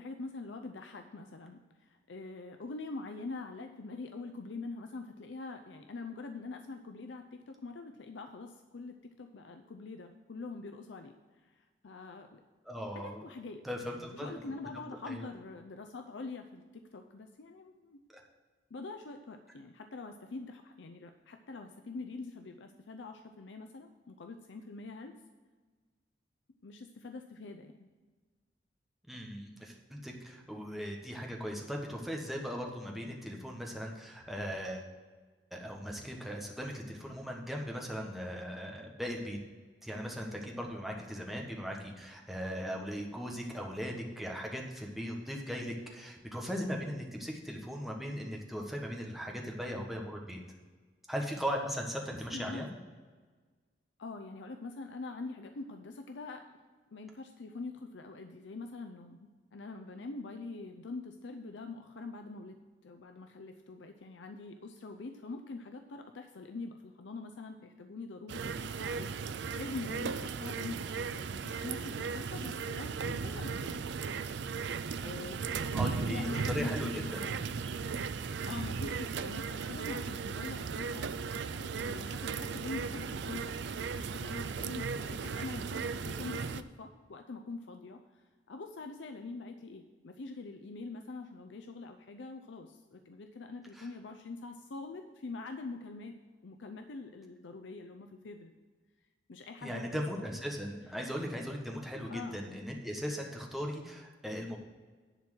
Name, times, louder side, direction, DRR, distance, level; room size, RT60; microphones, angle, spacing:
voice 1, 0.0-11.2 11.4-12.4 12.9-18.0 18.7-25.1 26.6-27.9 52.3-52.7 54.0-56.4 56.9-62.6 62.8-73.8 75.0-77.4 78.5-96.1 96.4-98.5 99.3-100.2 102.1-102.4, left 3 dB, 80° left, 6 dB, 0.6 m, -44 dB
voice 2, 12.6-13.2 13.6-14.7 15.1-15.3 18.1-18.2 29.1-34.9 35.5-39.4 39.8-50.4 51.1-52.7 75.7-77.2 78.4-78.7 93.8-93.9 99.6-104.6, equal, ahead, 0 dB, 1.2 m, -38 dB
sound 1, 68.3-86.6, right 5 dB, 70° right, 0.4 m, -36 dB
10.5 x 4.5 x 7.7 m, 1.4 s
head